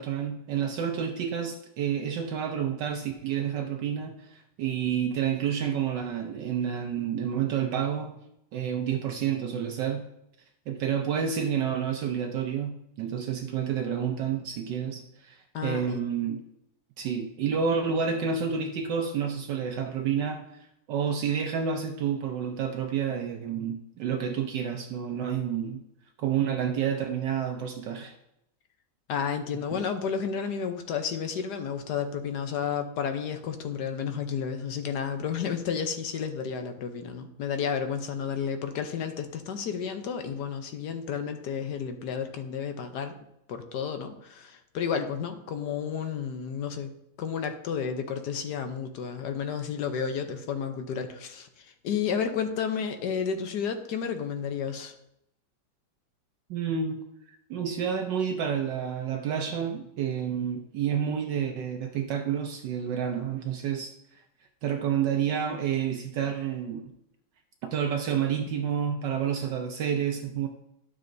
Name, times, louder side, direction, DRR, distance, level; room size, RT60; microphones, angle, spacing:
voice 1, 0.0-8.2 8.5-10.1 10.7-16.4 17.0-20.4 20.9-25.8 26.2-28.1 29.7-29.8 56.5-57.0 57.5-63.9 64.6-66.9 67.6-70.5, right 8 dB, 70° right, 5 dB, 1.2 m, -29 dB
voice 2, 15.5-16.0 29.1-43.1 43.5-46.9 47.2-54.9, left 7 dB, 65° left, 7 dB, 1.3 m, -31 dB
12.0 x 6.6 x 2.6 m, 0.80 s
omnidirectional pair, 2.1 m